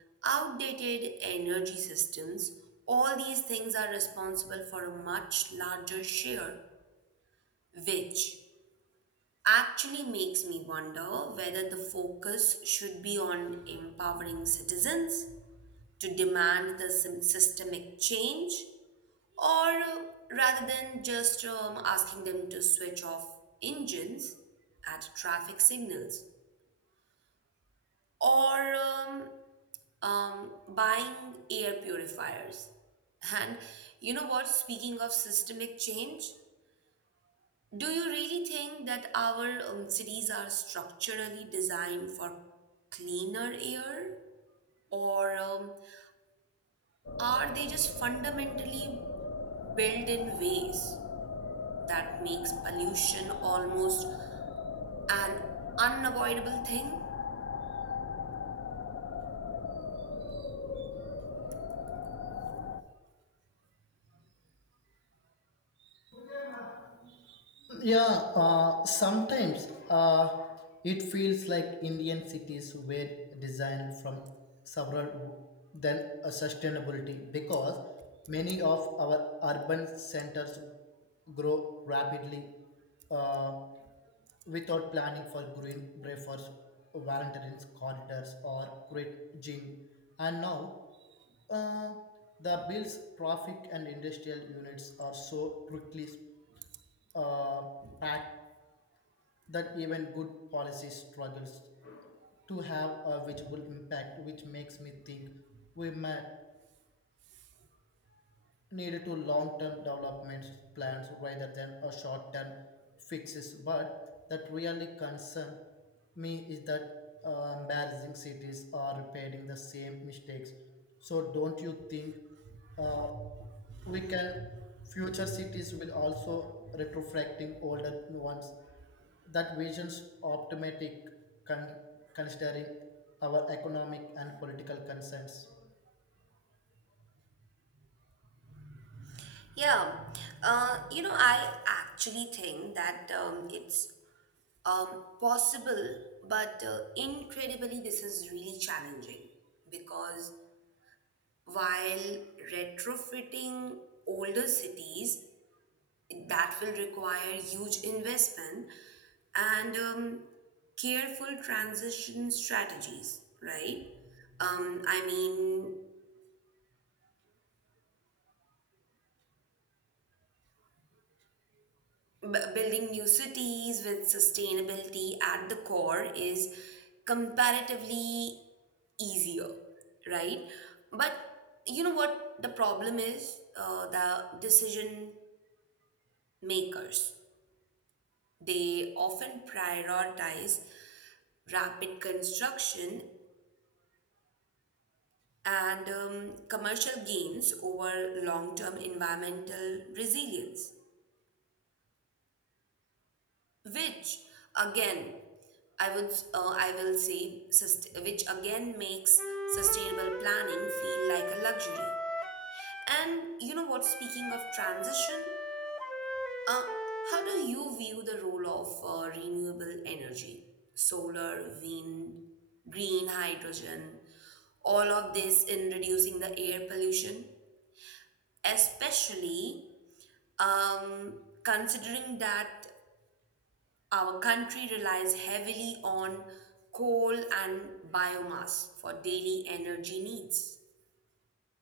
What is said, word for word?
outdated energy systems, all these things are responsible for a much larger share, which actually makes me wonder whether the focus should be on empowering citizens to demand the sym- systemic change or uh, rather than just um, asking them to switch off engines at traffic signals or um, um, buying air purifiers. And you know what? Speaking of systemic change, do you really think that our um, cities are structurally designed for cleaner air? Or um, are they just fundamentally built in ways that makes pollution almost an unavoidable thing? Yeah, uh, sometimes uh, it feels like Indian cities were designed from several then uh, sustainability because many of our urban centers grow rapidly uh, without planning for green breakfast, volunteering corridors, or great gym. And now uh, the bills, traffic, and industrial units are so quickly uh, packed that even good policy struggles to have a visible impact, which makes me think we might need to long-term development plans rather than a short-term fixes. But that really concern me is that uh, embarrassing cities are repeating the same mistakes. So don't you think uh, we can future cities will also retrofracting older ones that visions automatic con- considering our economic and political concerns. Yeah, uh, you know, I actually think that um, it's um, possible, but uh, incredibly, this is really challenging because while retrofitting older cities, that will require huge investment and um, careful transition strategies, right? Um, I mean, b- building new cities with sustainability at the core is comparatively easier, right? But you know what the problem is? Uh, the decision makers. They often prioritize rapid construction and um, commercial gains over long term environmental resilience, which again I would uh, I will say sust- which again makes sustainable planning feel like a luxury. And you know what? Speaking of transition, uh, how do you view the role of uh, renewable energy, solar, wind, green hydrogen, all of this in reducing the air pollution, especially um, considering that our country relies heavily on coal and biomass for daily energy needs.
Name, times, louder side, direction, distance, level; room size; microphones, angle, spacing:
voice 1, 0.2-2.5 2.9-6.6 7.7-8.4 9.4-15.3 16.0-18.7 19.4-23.3 23.6-24.3 24.8-26.2 28.2-29.3 30.0-32.7 33.2-36.3 37.7-42.4 42.9-44.2 44.9-46.1 47.2-49.1 49.6-51.0 51.8-54.4 55.1-55.5 55.8-57.1 60.3-60.5 60.8-60.9 67.3-67.7 97.8-97.9 104.6-105.3 123.2-123.3 123.7-123.9 124.8-124.9 125.3-125.4 138.5-143.9 144.6-149.3 149.7-150.3 151.5-155.2 156.1-160.3 160.8-165.8 172.2-178.4 179.0-179.6 180.0-181.3 181.7-185.2 186.4-187.1 188.4-191.2 191.5-193.1 195.4-200.7 203.6-205.2 205.8-209.2 209.5-211.9 212.5-215.4 216.5-216.8 217.0-220.4 220.8-222.2 222.7-227.3 227.8-228.0 228.4-229.6 230.4-232.7 233.9-236.4 236.7-240.5, right 6 dB, 60° right, 0.6 m, -33 dB
sound 1, 47.1-62.8, left 5 dB, 80° left, 0.4 m, -38 dB
voice 2, 66.1-67.2 67.7-74.3 74.7-75.4 75.7-77.8 78.3-80.7 81.3-82.5 83.1-83.6 84.5-86.5 86.9-89.7 90.2-90.7 91.5-92.0 92.4-96.2 97.1-97.7 98.0-98.3 99.5-102.2 102.5-105.3 105.8-106.3 108.7-110.5 110.8-112.6 113.1-113.9 114.3-115.6 116.2-116.9 117.2-120.5 121.0-122.2 122.8-123.2 123.9-124.4 124.9-128.5 129.3-131.0 131.5-131.8 132.1-132.7 133.2-135.6, left 3 dB, 55° left, 0.9 m, -35 dB
Wind instrument woodwind instrument, 209.2-213.0 213.8-217.5, equal, 5° left, 0.3 m, -37 dB
8.2 x 5.0 x 6.1 m
head